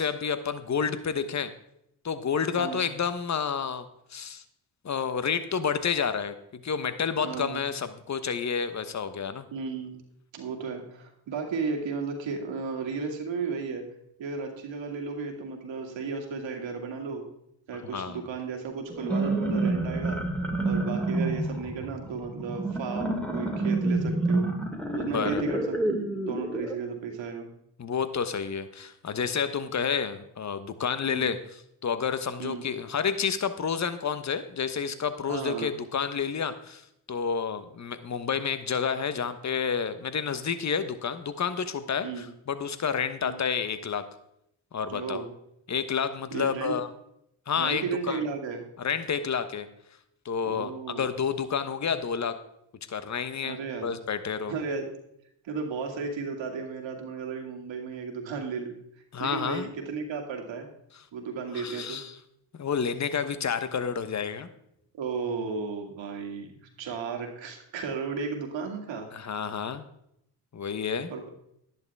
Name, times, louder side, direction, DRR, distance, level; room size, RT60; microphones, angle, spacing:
voice 1, 0.0-1.5 2.0-4.4 4.8-9.4 17.8-18.2 25.0-25.4 27.8-31.4 31.8-36.8 37.1-44.0 44.7-45.2 45.7-46.9 47.5-48.2 48.8-49.7 50.2-50.7 51.0-52.4 52.9-54.5 59.1-59.7 61.5-62.1 62.6-64.5 69.1-69.8 70.5-71.1, left 6 dB, 35° left, 11 dB, 1.1 m, -30 dB
voice 2, 7.2-7.6 9.5-10.0 10.3-13.8 14.2-17.2 17.7-20.2 20.6-24.5 24.9-27.5 31.1-31.3 32.4-32.6 35.3-35.7 42.0-42.3 43.2-43.4 44.9-45.3 46.3-46.7 47.6-48.6 50.4-51.1 53.4-53.9 54.5-54.8 55.4-58.7 59.2-60.7 61.1-62.0 65.0-69.1 71.1-71.3, right 5 dB, 75° right, 3 dB, 2.2 m, -34 dB
sound 1, 18.9-26.8, right 2 dB, 5° left, 2.3 m, -28 dB
11.0 x 10.5 x 3.5 m, 0.76 s
supercardioid pair, 55°, 45 cm